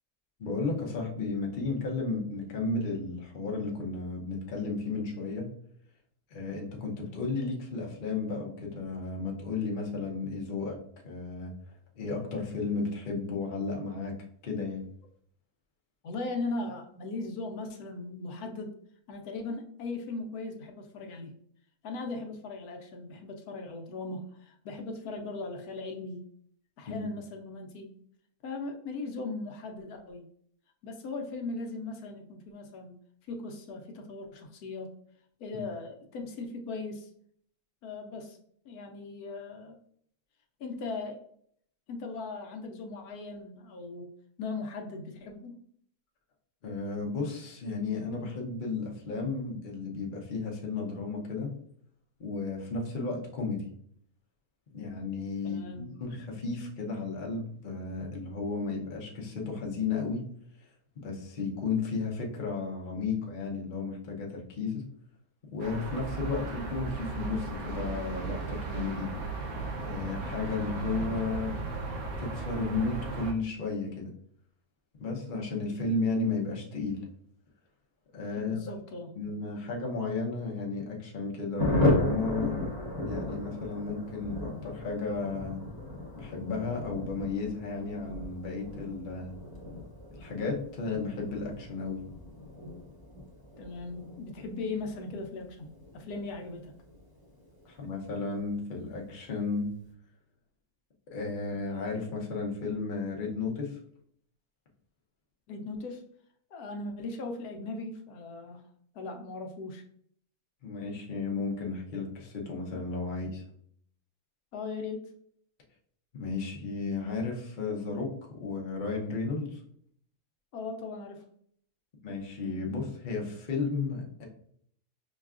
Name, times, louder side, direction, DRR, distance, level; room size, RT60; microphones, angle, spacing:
voice 1, 0.4-5.5 6.3-10.8 11.0-11.5 12.0-14.8 26.9-27.1 46.6-51.6 52.2-53.7 54.7-60.3 61.0-64.9 65.5-69.1 69.8-71.6 72.2-74.1 75.0-77.1 78.1-78.6 79.1-82.7 83.0-85.6 86.1-89.3 90.1-92.0 97.7-99.7 101.1-103.8 110.6-113.4 116.1-119.6 122.0-124.3, left 4 dB, 40° left, -1 dB, 0.8 m, -33 dB
voice 2, 16.0-18.7 19.1-21.3 21.8-26.2 26.8-27.9 28.4-30.2 30.8-32.9 33.3-34.9 35.4-37.1 37.8-38.4 38.6-39.8 40.6-41.2 41.9-44.1 44.4-45.5 55.4-55.8 78.4-79.1 93.6-96.7 105.5-106.0 106.5-108.6 108.9-109.8 114.5-115.1 120.5-121.2, left 3 dB, 80° left, 3 dB, 1.1 m, -38 dB
sound 1, 65.6-73.3, right 3 dB, 75° right, 1.1 m, -36 dB
Thunder, 81.6-97.7 98.0-98.1 98.4-98.5 98.8-99.2, left 2 dB, 20° right, 0.7 m, -35 dB
6.3 x 2.3 x 2.4 m, 0.64 s
omnidirectional pair, 1.6 m